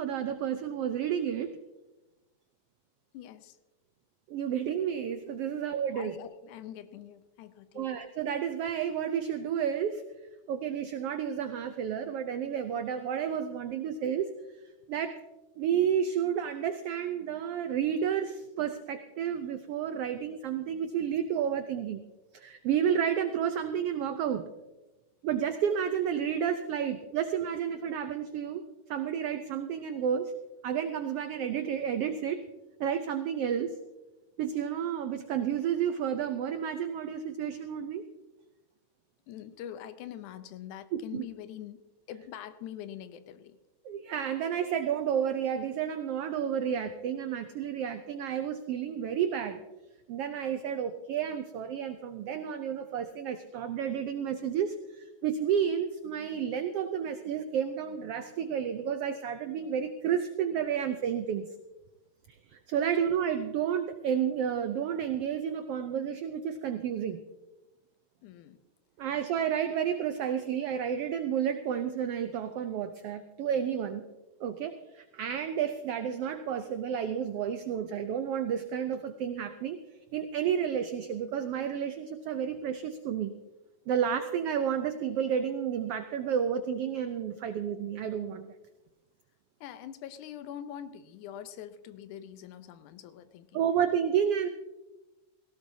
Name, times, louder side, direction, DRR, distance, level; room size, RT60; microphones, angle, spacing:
voice 1, 0.0-1.6 4.3-6.1 7.7-10.0 10.5-14.3 14.9-15.2 15.6-22.0 22.3-24.5 25.2-28.6 28.9-30.3 30.6-32.4 32.8-33.8 34.4-38.0 40.9-41.2 43.8-49.6 50.1-61.5 62.5-67.2 69.0-74.0 74.4-79.8 80.1-83.3 83.9-88.5 93.5-94.5, right 8 dB, 85° right, 9 dB, 1.3 m, -31 dB
voice 2, 3.1-3.6 5.9-7.9 39.3-43.6 68.2-68.6 89.6-93.6, left 10 dB, 85° left, 12 dB, 2.2 m, -44 dB
17.0 x 17.0 x 2.7 m, 1.1 s
omnidirectional pair, 3.5 m